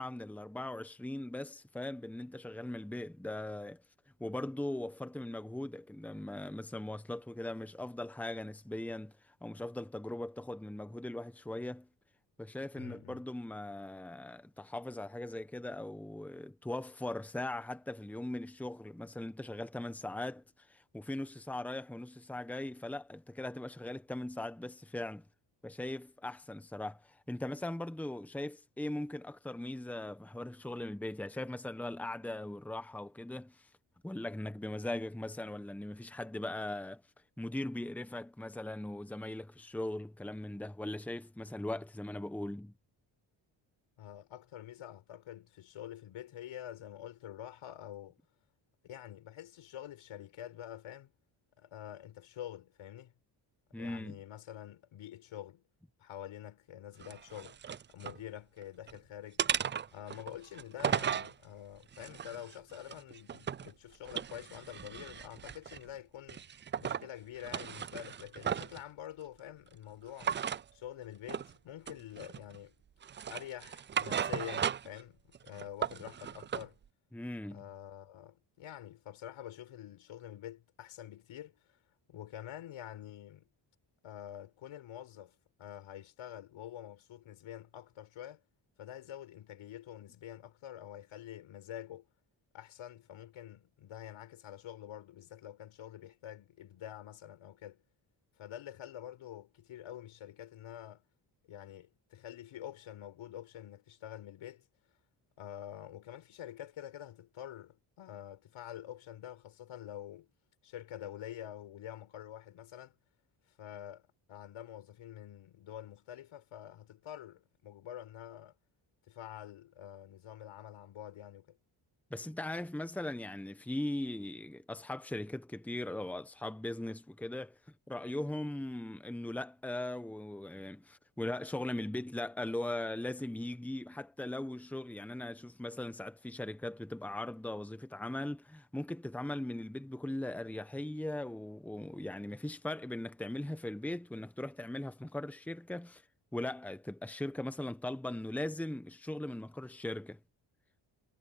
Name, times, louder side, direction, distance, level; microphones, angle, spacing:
voice 1, 0.0-3.8 4.2-11.9 12.4-25.2 25.6-33.7 34.0-37.0 37.4-42.7 53.7-54.2 77.1-77.6 122.1-127.6 127.9-146.0 146.3-150.2, left 1 dB, 5° left, 1.2 m, -39 dB
voice 2, 12.8-13.2 44.0-48.2 48.8-51.1 51.6-53.1 53.8-55.6 56.0-57.6 57.9-59.4 59.9-66.4 66.8-70.3 70.7-72.8 73.3-76.8 77.5-81.8 82.1-83.5 84.0-88.4 88.8-92.1 92.5-97.8 98.4-101.0 101.5-104.6 105.4-110.3 110.6-112.9 113.6-118.5 119.1-121.6, left 11 dB, 80° left, 5.7 m, -47 dB
sound 1, 57.0-58.2 58.6-59.0 59.4-61.3 61.9-63.7 64.0-65.9 66.3-67.1 67.4-68.8 70.2-70.6 71.3-71.5 71.9-72.6 73.0-75.0 75.3-76.7, right 8 dB, 25° right, 0.3 m, -36 dB
cardioid pair, 90°, 48 cm